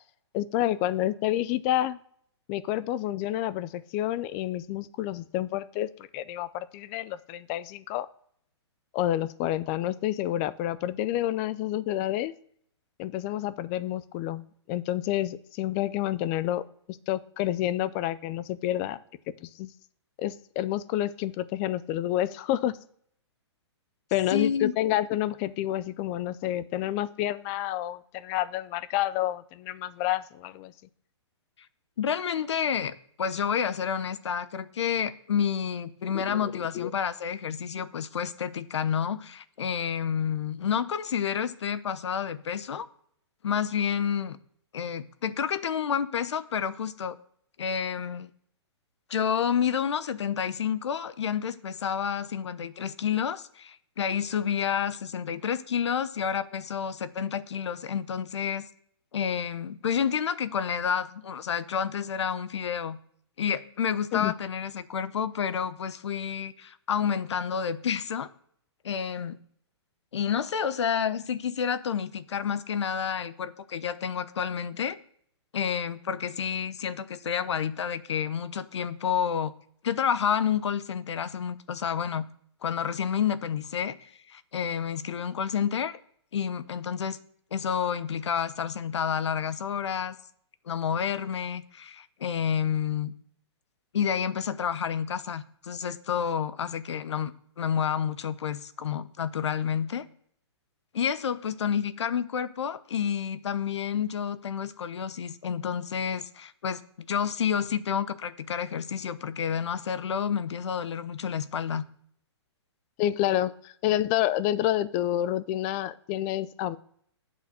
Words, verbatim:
Es para que cuando esté viejita, mi cuerpo funcione a la perfección y mis músculos estén fuertes, porque digo, a partir de los treinta y cinco o de los cuarenta, no estoy segura, pero a partir de una de esas dos edades empecemos a perder músculo. Entonces, siempre hay que mantenerlo justo creciendo para que no se pierda, porque pues es, es el músculo es quien protege a nuestros huesos. Pero no sé si tú Sí, tengas un objetivo así como, no sé, tener más pierna o tener abdomen marcado o tener más brazo o algo así. realmente, pues yo voy a ser honesta, creo que mi primera motivación para hacer ejercicio pues fue estética, ¿no? Em, no considero esté pasada de peso, más bien, eh, te- creo que tengo un buen peso, pero justo, em, yo mido unos setenta y cinco y antes pesaba cincuenta y tres kilos, de ahí subía sesenta y tres kilos y ahora peso setenta kilos. Entonces, eh, pues yo entiendo que con la edad, o sea, yo antes era un fideo y me gustaba tener ese cuerpo, pero pues fui aumentando de peso. Em, y no sé, o sea, sí quisiera tonificar más que nada el cuerpo que ya tengo actualmente, eh, porque sí siento que estoy aguadita de que mucho tiempo, yo trabajaba en un call center hace mucho, o sea, bueno, cuando recién me independicé, eh, me inscribí en un call center y entonces eso implicaba estar sentada largas horas, no moverme. em, y de ahí empecé a trabajar en casa. Entonces esto hace que no me mueva mucho, pues, como naturalmente. Y eso, pues tonificar mi cuerpo y también yo tengo escoliosis, entonces, pues yo sí o sí tengo que practicar ejercicio porque de no hacerlo me empieza a doler mucho la espalda. Sí, claro. Y dentro, dentro de tu rutina tienes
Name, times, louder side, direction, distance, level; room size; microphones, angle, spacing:
voice 1, 0.3-2.0 2.5-8.1 8.9-12.3 13.0-16.6 16.9-19.0 19.4-19.7 20.2-22.8 24.1-30.7 36.1-36.9 64.1-64.3 113.0-116.8, left 13 dB, 30° left, 0.4 m, -29 dB
voice 2, 24.3-24.7 32.0-32.9 33.2-42.9 43.4-44.4 44.7-47.2 47.6-48.3 49.1-58.7 59.1-63.0 63.4-68.3 68.8-69.4 70.1-75.0 75.5-79.5 79.8-82.3 82.6-86.0 86.3-87.2 87.5-90.2 90.7-93.1 93.9-100.0 100.9-111.9, left 7 dB, 75° left, 0.7 m, -29 dB
8.6 x 4.0 x 6.9 m
hypercardioid pair, 135°, 15 cm